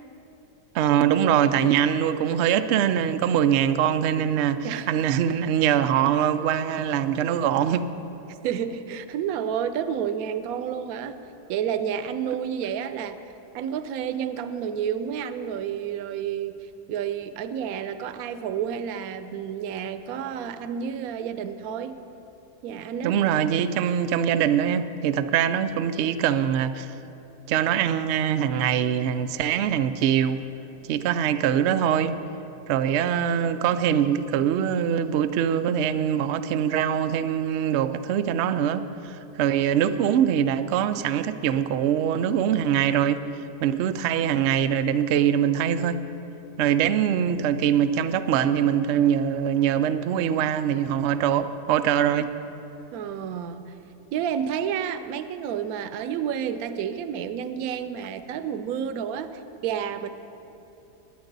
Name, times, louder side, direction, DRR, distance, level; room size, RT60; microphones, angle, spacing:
voice 1, 0.7-7.9 23.0-26.9 27.5-30.4 30.9-32.2 32.7-43.2 43.6-46.0 46.6-52.3, right 9 dB, 85° right, 11 dB, 0.6 m, -23 dB
voice 2, 8.4-11.2 11.5-13.2 13.5-16.6 16.9-21.9 22.6-23.2 52.9-53.7 54.1-60.1, right 8 dB, 70° right, 11 dB, 1.0 m, -30 dB
18.0 x 10.5 x 4.0 m, 2.9 s
omnidirectional pair, 1.7 m